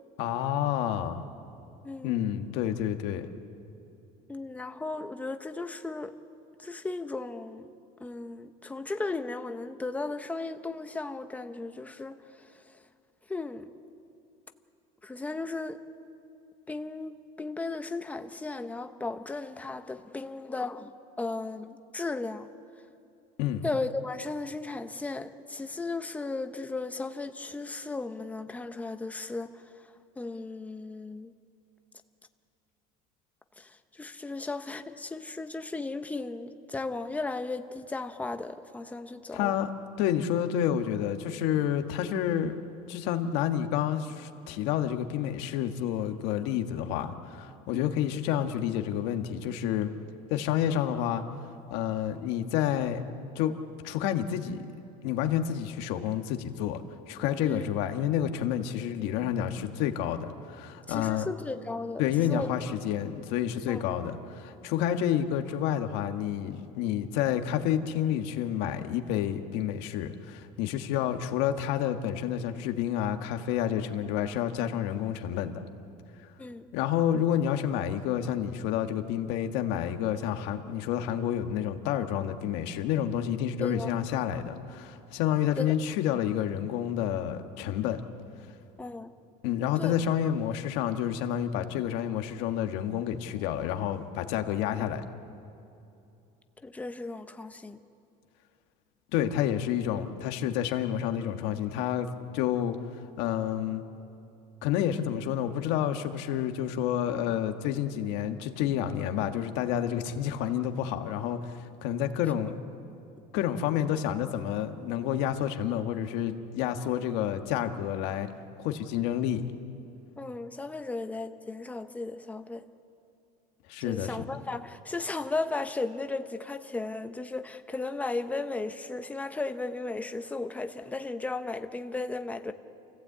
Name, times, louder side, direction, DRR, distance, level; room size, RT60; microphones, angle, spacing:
voice 1, 0.2-1.2 2.0-3.3 23.4-23.6 39.3-39.7 40.0-42.6 42.9-49.9 50.3-51.2 51.7-53.0 53.3-53.5 53.8-54.6 55.0-61.3 62.0-75.6 76.7-88.0 89.4-95.0 99.1-102.8 103.2-103.8 104.6-112.6 113.3-118.3 118.6-119.5 123.7-124.4, left 10 dB, 70° left, 7 dB, 1.5 m, -29 dB
voice 2, 1.8-2.2 4.3-6.1 6.6-7.7 8.0-12.5 13.3-13.7 15.0-15.8 16.7-20.9 21.2-22.5 23.6-29.6 30.2-31.3 33.6-39.5 47.7-48.0 57.4-57.7 60.9-62.5 63.7-63.8 76.4-76.7 83.6-83.9 85.6-85.7 88.8-89.1 89.8-90.0 96.6-97.8 120.2-122.6 123.8-132.5, left 3 dB, 10° left, 8 dB, 0.8 m, -35 dB
28.5 x 15.5 x 8.5 m, 2.7 s
cardioid pair, 150°, 18 cm